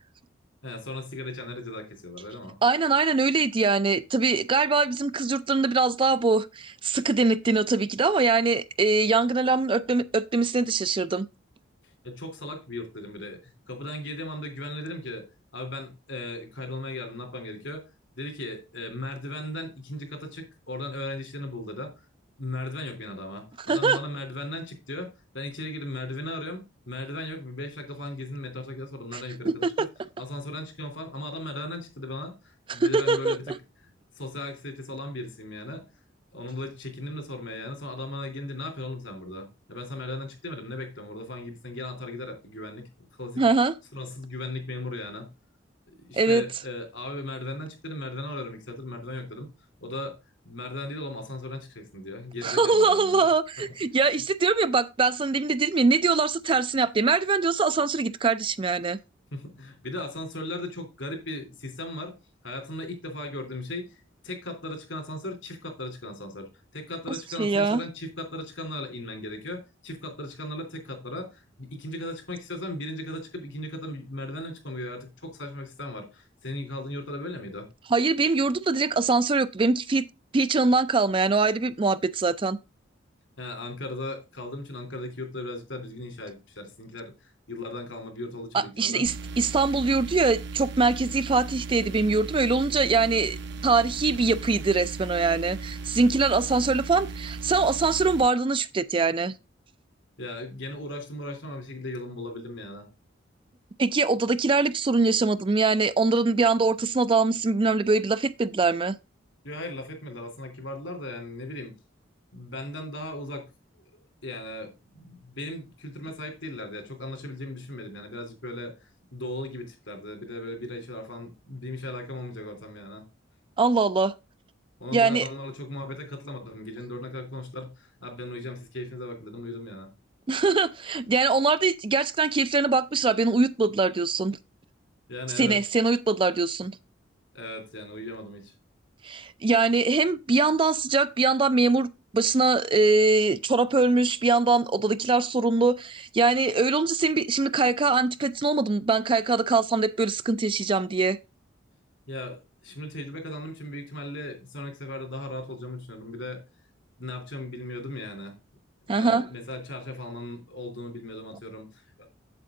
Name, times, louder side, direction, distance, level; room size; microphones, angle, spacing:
voice 1, 0.6-2.5 12.0-15.3 15.5-17.9 18.1-21.9 22.4-29.9 30.2-33.5 34.1-35.8 36.3-43.4 43.9-45.3 46.0-49.5 49.8-50.2 50.4-53.3 59.3-62.1 62.4-77.7 83.4-89.0 100.2-102.8 109.4-111.7 112.3-113.5 113.7-123.0 124.8-129.9 135.1-135.6 137.3-138.5 152.1-156.4 157.0-158.4 158.9-162.0, left 1 dB, 80° left, 3.3 m, -37 dB
voice 2, 2.6-11.3 23.7-24.0 29.1-29.9 32.7-33.4 43.4-43.7 46.2-46.4 52.4-59.0 67.1-67.8 77.9-80.1 80.3-82.6 88.5-99.3 103.8-109.0 123.6-124.1 124.9-125.3 130.3-134.4 135.4-136.7 139.0-141.9 142.1-151.2 158.9-159.3, right 4 dB, 25° right, 0.4 m, -23 dB
sound 1, 89.0-98.2, right 3 dB, 65° right, 0.8 m, -37 dB
8.0 x 7.6 x 3.7 m
head